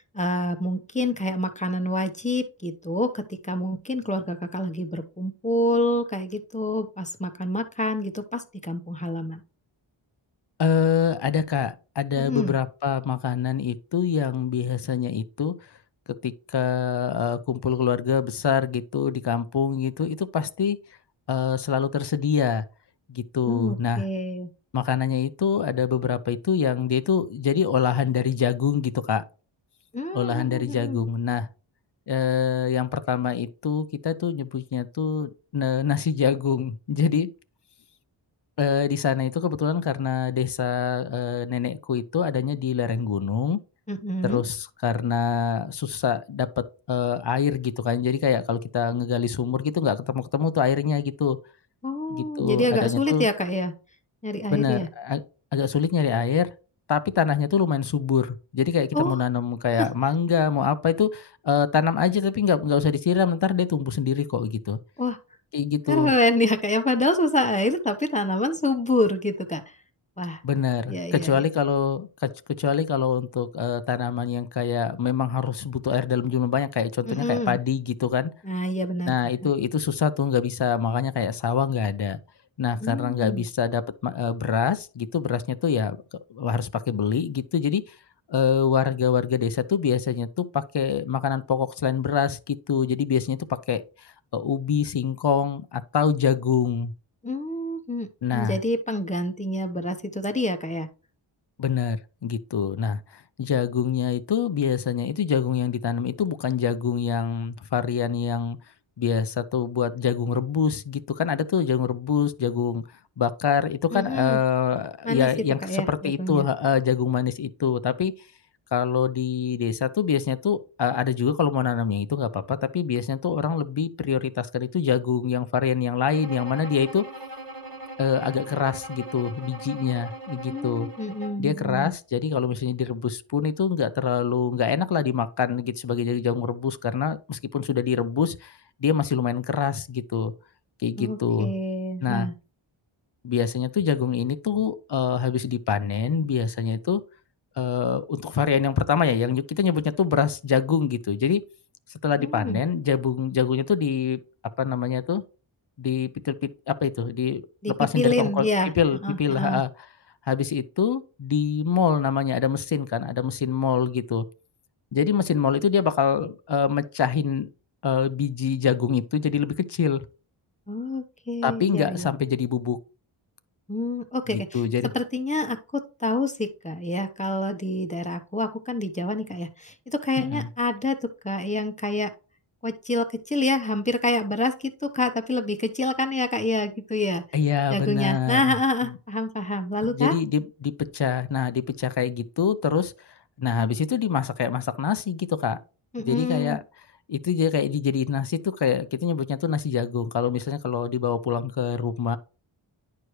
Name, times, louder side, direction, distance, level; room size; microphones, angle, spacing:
voice 1, 0.1-9.4 12.2-12.6 23.5-24.5 29.9-31.0 43.9-44.4 51.8-53.7 54.2-54.9 58.9-59.2 59.8-59.9 65.0-65.2 65.9-69.6 70.2-70.4 70.9-71.4 77.1-77.6 78.4-79.2 79.4-79.5 82.8-83.5 97.2-100.9 113.9-114.4 115.0-115.3 115.6-116.5 130.5-131.9 141.0-142.3 152.2-152.6 157.6-158.7 159.0-159.6 170.7-172.1 173.7-174.6 174.9-182.1 182.6-187.2 187.7-190.1 195.9-196.6, left 2 dB, 15° left, 0.8 m, -27 dB
voice 2, 10.6-15.5 16.2-20.8 21.3-22.6 23.1-24.0 24.7-29.2 30.1-31.5 32.1-37.3 38.6-43.6 44.2-51.4 52.1-53.3 54.5-55.2 55.5-56.5 56.9-64.8 65.5-66.1 70.4-72.3 72.6-78.3 79.1-82.2 82.6-86.0 86.3-87.8 88.3-93.4 93.7-93.8 94.3-96.9 98.2-98.6 101.6-103.0 103.4-108.6 109.0-112.8 113.2-118.1 118.7-127.0 128.0-130.9 131.4-138.5 138.8-140.3 140.8-141.5 142.0-142.3 143.2-147.0 147.6-151.4 152.0-154.2 154.6-155.2 155.8-159.7 160.3-164.2 164.9-167.5 167.8-170.0 171.4-172.8 174.3-174.9 180.2-180.5 187.3-188.5 189.8-192.9 193.4-195.6 196.1-196.6 197.1-202.2, left 7 dB, 55° left, 0.6 m, -25 dB
Bowed string instrument, 126.1-131.5, right 2 dB, 45° right, 1.3 m, -39 dB
10.5 x 4.8 x 3.1 m
wide cardioid pair, 95°, 49 cm